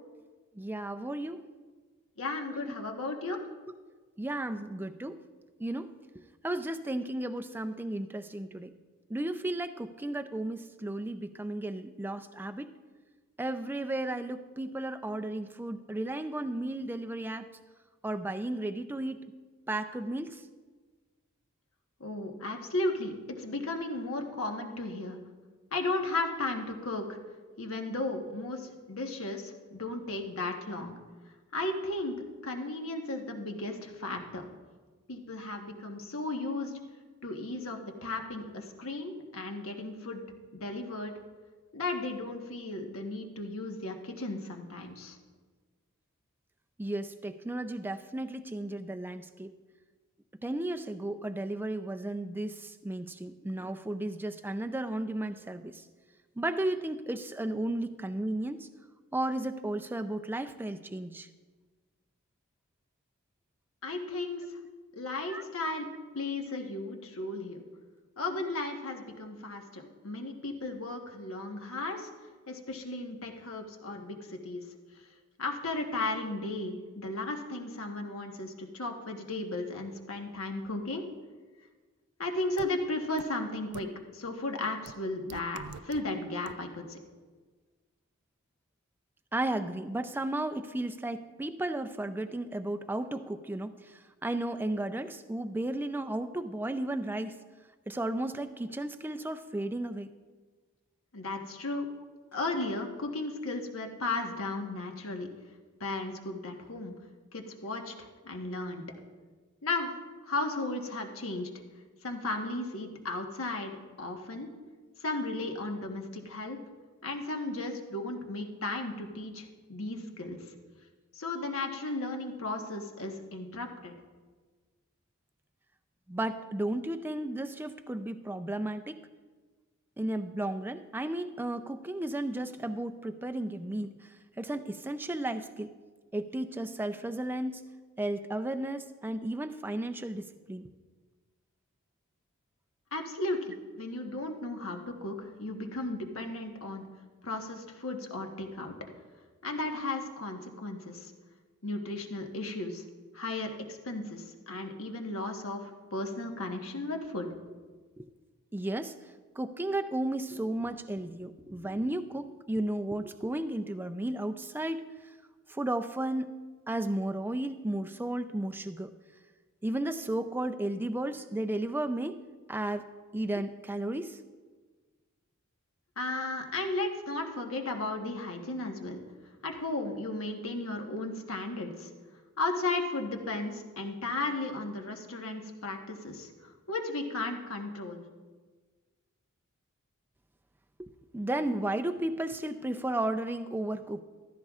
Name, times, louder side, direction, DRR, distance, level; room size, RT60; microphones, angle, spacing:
voice 1, 0.6-1.4 4.2-5.2 5.6-6.0 6.4-8.7 9.1-12.7 13.4-17.5 18.0-19.3 19.7-20.4 46.8-49.5 50.4-55.9 56.4-58.7 59.1-61.3 64.4-64.7 65.3-65.4 89.3-97.4 97.9-100.1 126.1-129.0 130.0-133.9 134.4-135.7 136.1-137.7 138.0-140.7 158.0-158.1 158.5-158.9 159.4-164.9 165.5-166.4 166.7-168.9 169.6-172.2 172.5-172.8 173.1-174.2 190.8-190.9 191.1-194.0, right 1 dB, 10° right, 8 dB, 0.4 m, -34 dB
voice 2, 2.2-3.4 22.0-25.2 25.7-27.1 27.6-31.0 31.5-32.1 32.4-34.4 35.1-36.7 37.2-40.2 40.6-41.1 41.7-45.2 63.8-64.4 64.9-65.9 66.1-67.6 68.2-72.1 72.5-74.6 75.4-81.1 82.2-87.0 101.1-101.9 102.3-105.3 105.8-106.9 107.3-109.0 109.6-109.9 110.3-111.5 112.0-114.5 115.0-116.6 117.0-120.4 121.2-123.9 142.9-146.8 147.2-148.8 149.4-151.1 151.6-152.8 153.1-155.6 155.9-157.3 176.0-179.0 179.4-181.9 182.4-188.0, left 2 dB, 70° left, 3 dB, 1.3 m, -35 dB
sound 1, 82.6-82.7 83.2-83.3 83.7-83.8 84.9-85.0 85.3-86.0 86.5-86.6, right 7 dB, 90° right, 0.4 m, -43 dB
15.0 x 13.5 x 2.4 m, 1.4 s
head